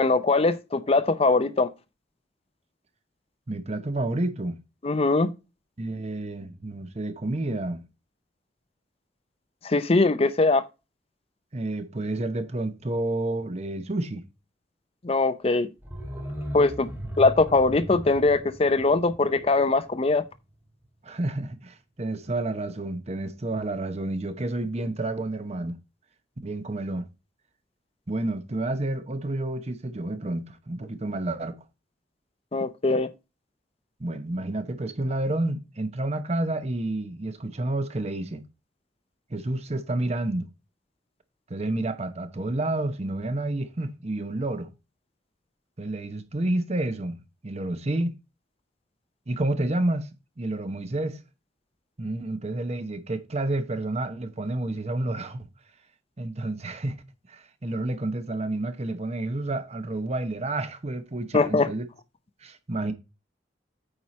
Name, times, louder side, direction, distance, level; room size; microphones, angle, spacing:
voice 1, 0.0-1.7 4.8-5.3 9.6-10.6 15.0-15.7 16.5-16.9 17.2-20.2 32.5-33.1 61.3-61.7, left 3 dB, 35° left, 0.5 m, -21 dB
voice 2, 3.5-4.6 5.8-7.8 11.5-14.2 21.0-25.8 26.4-27.1 28.1-31.6 34.0-38.4 39.3-40.5 41.5-44.7 45.8-47.2 47.4-48.1 49.3-50.1 50.4-51.2 52.0-55.5 56.2-57.0 57.3-61.9 62.4-62.9, right 2 dB, 35° right, 0.8 m, -30 dB
sound 1, 15.8-20.5 20.8-20.9, equal, 10° right, 2.2 m, -38 dB
8.9 x 4.8 x 4.1 m
head